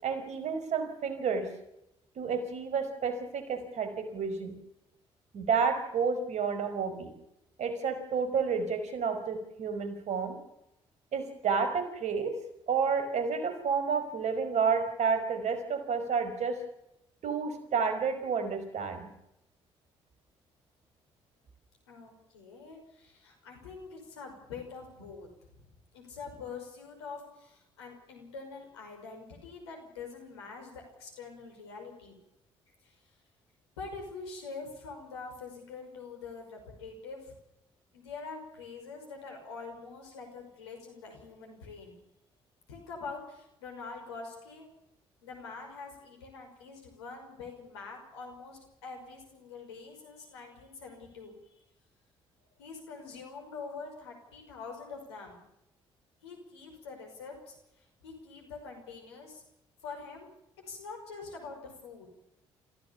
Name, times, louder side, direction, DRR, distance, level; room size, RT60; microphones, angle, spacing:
voice 1, 0.0-1.5 2.1-4.6 5.3-7.1 7.6-10.4 11.1-12.4 12.7-16.6 17.2-19.1, right 5 dB, 60° right, 9 dB, 5.1 m, -30 dB
voice 2, 21.9-25.3 25.6-32.2 32.8-33.0 33.8-37.3 37.9-42.0 42.7-44.7 45.2-51.6 52.6-55.4 56.2-59.4 59.8-60.3 60.7-62.1, left 4 dB, 85° left, 3 dB, 5.6 m, -45 dB
27.5 x 16.0 x 7.2 m, 0.85 s
hypercardioid pair, 45°, 14 cm